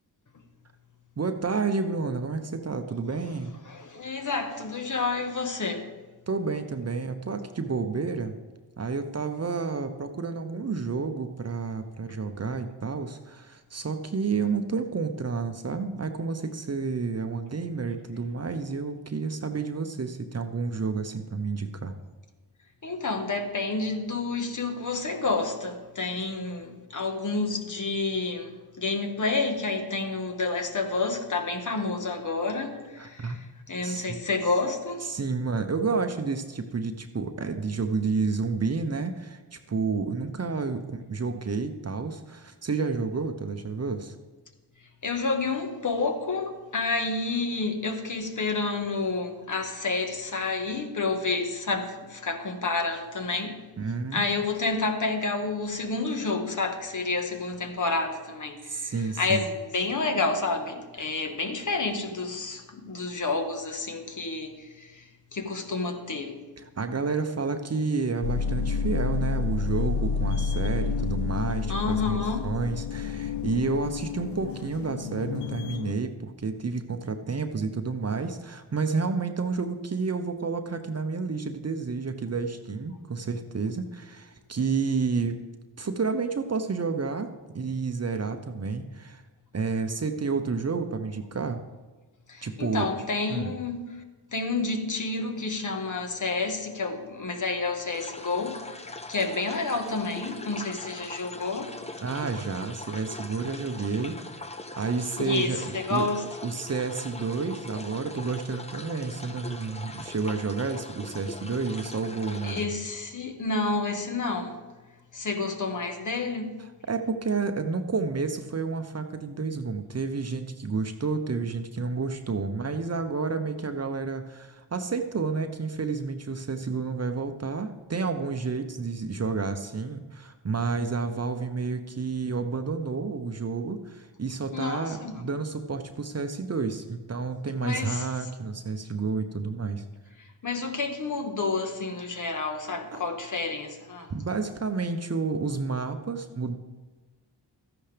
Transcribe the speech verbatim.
Boa tarde, Bruna. Como é que você tá? Tudo bem? Isaac, tudo jóia e você? Tô bem também. Eu tô aqui de bobeira. Aí eu tava procurando algum jogo pra, pra jogar e tal. Só que eu não tô encontrando, sabe? Aí como eu sei que você é uma gamer e tudo mais, eu queria saber de você se tem algum jogo assim pra me indicar. Então, depende do estilo que você gosta. Tem alguns de gameplay, que aí tem o The Last of Us, que tá bem famoso agora. Eu não sei se você gosta. Sim, mano, eu gosto desse tipo de tipo é, de jogo de zumbi, né? Tipo, eu nunca joguei e tal. Você já jogou The Last of Us? Eu joguei um pouco, aí eu fiquei esperando a série sair pra eu ver, sabe, ficar comparando também. Aí eu Hum, vou tentar pegar o segundo jogo, sabe, que seria a segunda temporada também. sim, Aí sim. é bem legal, sabe? É bem diferente dos, dos jogos, assim, que, que costuma ter. A galera fala que é bastante fiel, né? O jogo com a série e tudo mais, tipo as Aham. missões. E eu assisti um pouquinho da série, não terminei, porque tive contratempos e tudo mais. Mas realmente é um jogo que eu vou colocar aqui na minha lista de desejos aqui da Steam, com certeza. Que futuramente eu posso jogar e zerar também. É, você tem outro jogo para me indicar? Tipo, Então, hum, tem, tem um de tiro que chama C S, que é o, mas aí é o C S G O, que é bem legal também. Não sei se você já jogou. ah, já, C S G O já joguei. Aí E seja esse você o, o gosta? C S dois agora, tô gostando também. Você não chegou a jogar esse do C S dois ou só o Gol mesmo? Esse, não, esse não. Você gostou mais dele? É porque eh, no começo foi uma faca de dois gumes. Teve gente que gostou, teve gente que não gostou. Mas agora meio que a galera aceitou, né? Que infelizmente o C S G O não vai voltar. Tem alguns jeitos de jogar assim, mas a Valve meio que abandonou o jogo e só tá Nossa, dando suporte pro C S dois. Então tem mais mas, hack no C S G O e tudo mais. mas o que que mudou assim no geral, sabe? Qual a diferença? Ah, Basicamente o- os mapas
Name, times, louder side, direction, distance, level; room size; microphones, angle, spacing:
voice 1, 1.2-3.5 6.3-8.4 8.8-22.0 33.0-33.4 33.8-34.2 35.0-44.2 53.8-54.2 58.7-59.4 66.6-72.2 72.4-85.4 85.8-89.2 89.5-91.6 92.4-92.9 93.3-93.5 102.0-104.2 104.8-106.1 106.4-112.7 116.6-139.8 142.9-143.0 144.1-146.6, right 4 dB, 35° right, 0.9 m, -30 dB
voice 2, 3.7-5.9 22.8-35.1 45.0-53.6 54.1-65.1 65.3-66.4 71.7-72.6 92.3-94.0 94.3-101.8 105.2-106.2 112.4-114.6 115.1-116.6 134.5-135.2 137.6-138.1 140.2-144.1, left 3 dB, 45° left, 1.4 m, -29 dB
sound 1, 68.2-75.9, left 5 dB, 70° left, 0.5 m, -29 dB
sound 2, 97.9-112.7, left 2 dB, 15° left, 0.8 m, -41 dB
13.5 x 10.5 x 3.4 m
cardioid pair, 65°, 43 cm